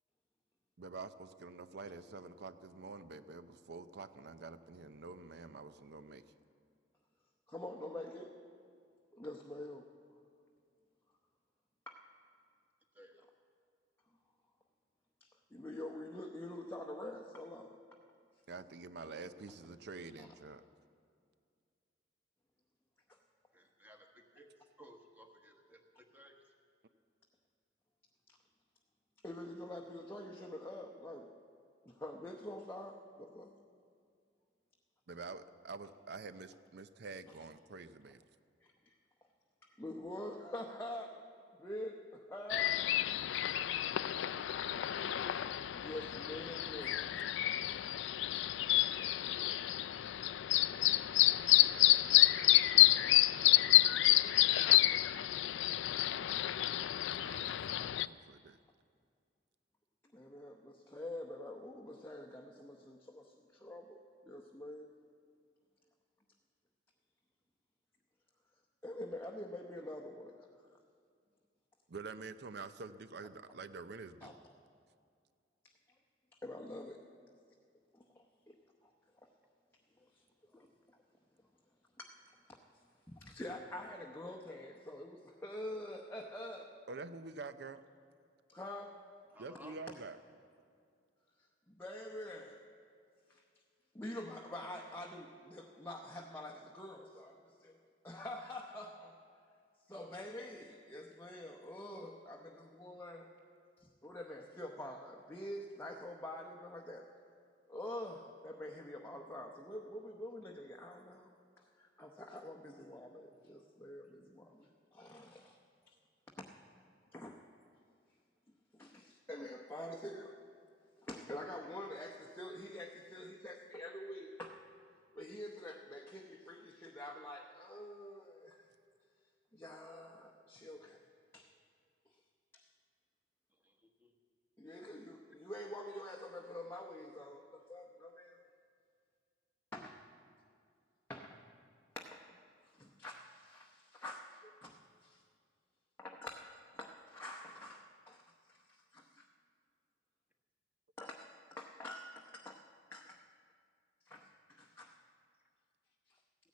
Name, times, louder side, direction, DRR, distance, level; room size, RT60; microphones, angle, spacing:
voice 1, 0.8-6.2 18.5-20.6 35.1-38.2 57.1-58.6 71.9-74.3 86.9-87.8 89.4-90.2, right 4 dB, 60° right, 13 dB, 0.6 m, -47 dB
voice 2, 7.5-8.3 9.1-9.9 11.9-12.0 15.2-18.0 20.2-20.3 28.3-28.4 29.2-31.3 31.9-33.5 38.6-39.0 39.6-41.2 41.6-42.8 45.7-47.1 60.1-64.9 68.8-70.5 74.2-74.4 76.4-77.0 77.9-78.6 78.8-78.9 79.9-80.2 80.5-81.0 82.0-82.2 83.1-86.7 88.5-89.0 89.9-90.0 91.7-92.6 93.3-93.4 93.9-97.8 98.0-99.1 99.9-103.3 103.8-107.1 107.7-111.3 111.8-115.6 115.9-116.0 116.4-116.5 117.1-117.5 118.7-120.4 121.0-124.6 125.1-128.7 129.5-131.1 131.3-131.5 132.5-132.7 134.6-138.4 139.7-140.1 141.1-141.4 142.0-142.4 142.7-145.2 146.0-149.3 151.0-152.6 152.9-153.2 154.1-155.0 156.1-156.2, left 1 dB, 15° left, 0 dB, 0.8 m, -47 dB
voice 3, 12.9-13.2 23.5-24.5 24.8-26.4 43.6-44.2 89.3-89.8 133.6-134.1, equal, 10° right, 2 dB, 1.3 m, -58 dB
sound 1, 42.5-58.1, left 15 dB, 80° left, 0.3 m, -29 dB
15.5 x 10.5 x 8.4 m, 2.3 s
head